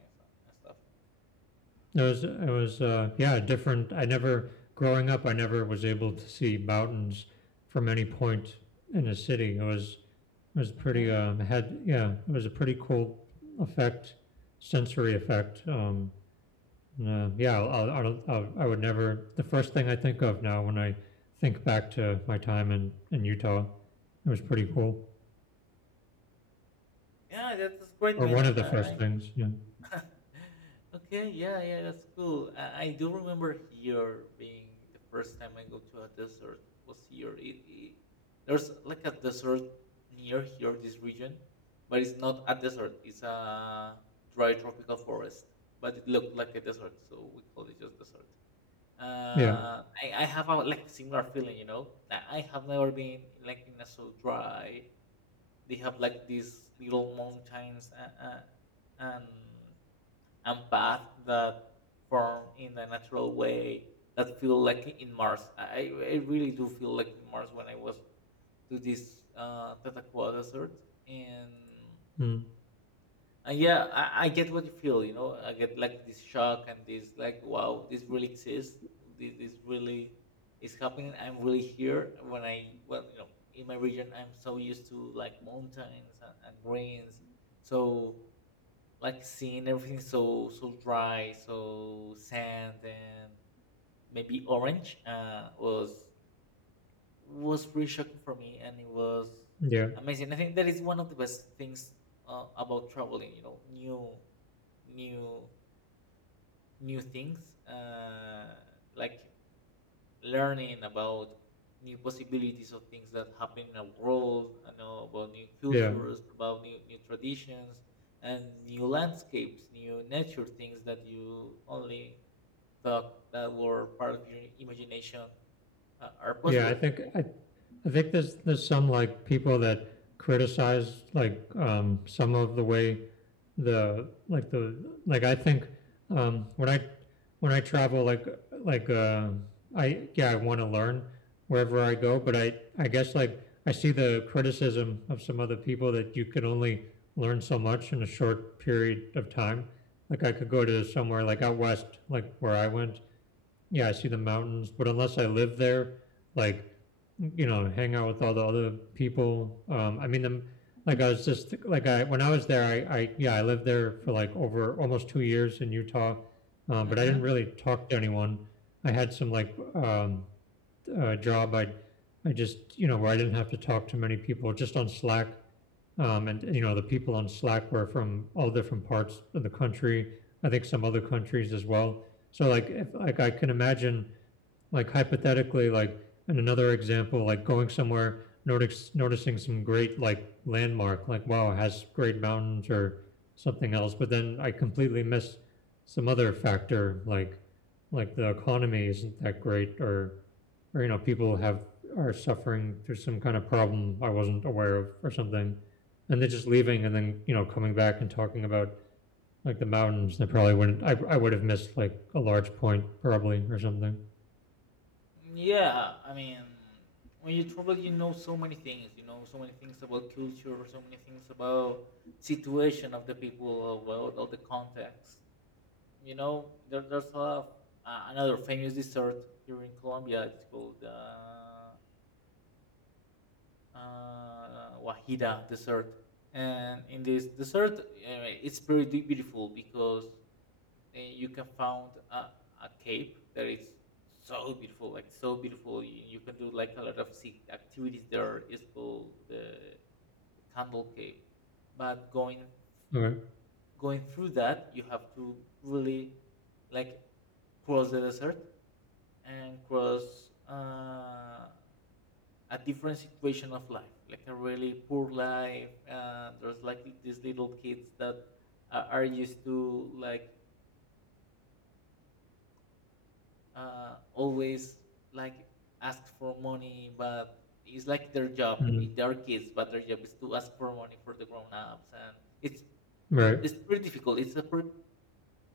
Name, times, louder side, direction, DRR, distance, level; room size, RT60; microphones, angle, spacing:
voice 1, 1.9-4.4 4.8-7.2 7.7-8.6 8.9-10.0 10.5-13.1 13.4-14.1 14.6-16.1 16.9-19.2 19.5-20.9 21.4-23.7 24.2-24.9 28.2-29.6 49.3-49.6 72.2-72.5 99.6-99.9 115.7-116.0 126.5-127.3 127.7-129.8 130.2-133.0 133.6-135.7 136.1-136.8 137.4-139.4 139.7-141.0 141.5-143.3 143.7-146.8 147.2-149.6 150.1-151.8 152.1-152.9 153.7-155.9 156.3-156.6 157.2-160.4 160.9-166.1 166.7-168.4 168.8-170.2 170.9-171.7 172.2-175.2 176.0-180.0 180.4-181.9 182.3-184.0 184.7-185.9 186.3-188.1 188.5-190.2 190.4-192.9 193.4-195.3 195.9-197.3 197.9-200.1 200.7-205.5 206.1-208.7 209.4-214.0 252.9-253.2 278.6-278.9 283.1-283.4, left 3 dB, 10° left, 9 dB, 0.8 m, -28 dB
voice 2, 10.8-11.2 27.3-29.0 29.8-30.0 30.3-34.8 35.1-36.6 36.9-37.9 38.5-39.6 40.1-41.4 41.9-44.0 44.3-45.4 45.8-48.1 49.0-54.8 55.7-58.4 59.0-59.7 60.4-61.5 62.1-63.8 64.2-67.9 68.7-69.0 69.3-70.7 71.1-72.0 73.4-78.7 79.1-80.1 80.6-83.3 83.5-87.1 87.7-88.1 89.0-93.4 94.1-95.9 97.2-99.3 100.0-101.9 102.3-104.2 104.8-105.5 106.8-107.4 107.7-108.6 109.0-109.1 110.2-111.3 111.8-117.7 118.2-122.1 122.8-123.0 123.3-125.3 126.0-126.8 166.8-167.2 215.2-216.8 217.2-221.8 222.2-224.9 226.0-227.4 227.8-229.1 229.5-231.8 233.7-235.8 236.3-240.0 240.9-242.3 242.6-243.0 243.3-243.6 244.2-249.7 250.5-251.1 251.7-252.5 253.8-256.1 256.7-256.9 257.7-258.3 259.2-261.5 262.5-268.2 268.7-270.2 273.5-274.7 275.1-275.3 275.8-277.3 277.7-282.5 283.7-284.6, left 2 dB, 55° left, 6 dB, 1.7 m, -35 dB
15.5 x 10.0 x 9.2 m, 0.63 s
omnidirectional pair, 1.4 m